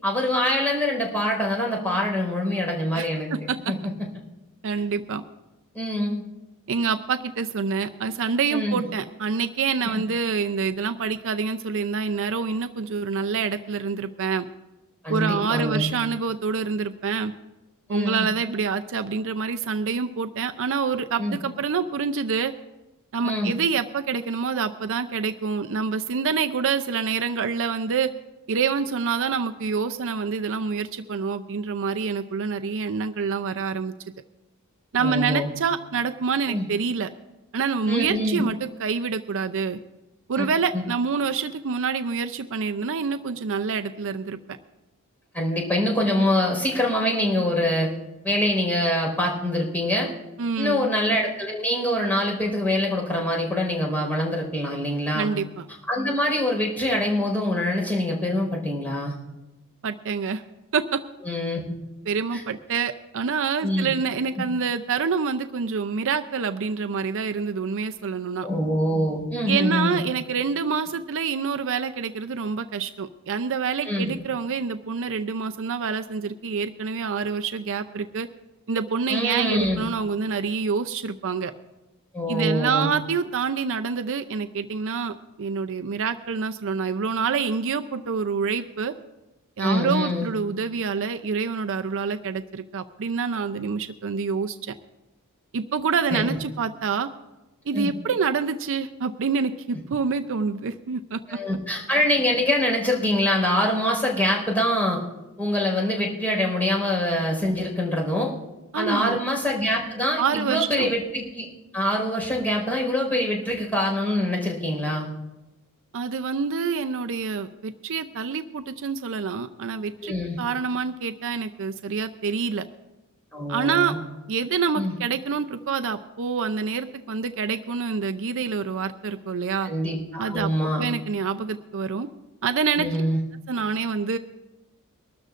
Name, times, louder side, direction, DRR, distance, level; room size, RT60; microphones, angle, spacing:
voice 1, 0.0-3.3 3.7-3.8 5.7-6.2 8.5-8.8 9.8-10.0 15.0-15.9 17.9-18.3 21.2-21.4 23.2-23.5 35.0-35.5 36.5-36.6 37.9-38.4 40.4-40.5 40.7-40.8 45.3-47.9 48.2-50.1 50.6-55.3 55.9-59.1 61.2-61.6 62.3-62.4 63.6-63.9 64.4-64.5 68.4-70.0 73.8-74.1 79.1-79.8 82.1-82.9 89.6-90.3 96.1-96.4 97.7-97.9 101.3-105.0 105.4-108.3 108.7-111.5 111.7-115.1 120.0-120.4 123.3-124.0 124.7-124.9 129.6-130.9 132.8-133.2, left 1 dB, 10° left, -2 dB, 4.9 m, -24 dB
voice 2, 4.6-5.2 6.7-14.5 15.1-17.3 17.9-22.5 23.1-28.1 28.5-33.9 34.9-37.1 37.5-39.8 40.3-44.4 50.4-50.9 55.1-55.7 59.8-60.4 60.7-61.0 62.1-68.5 69.5-78.3 78.7-81.5 82.3-88.9 89.6-94.7 95.5-97.1 97.7-101.2 108.7-109.2 110.2-110.9 115.9-122.6 123.5-123.9 124.3-129.7 130.2-132.1 132.4-132.9 133.5-134.2, right 5 dB, 60° right, 8 dB, 0.5 m, -26 dB
23.5 x 13.0 x 2.5 m, 1.0 s
head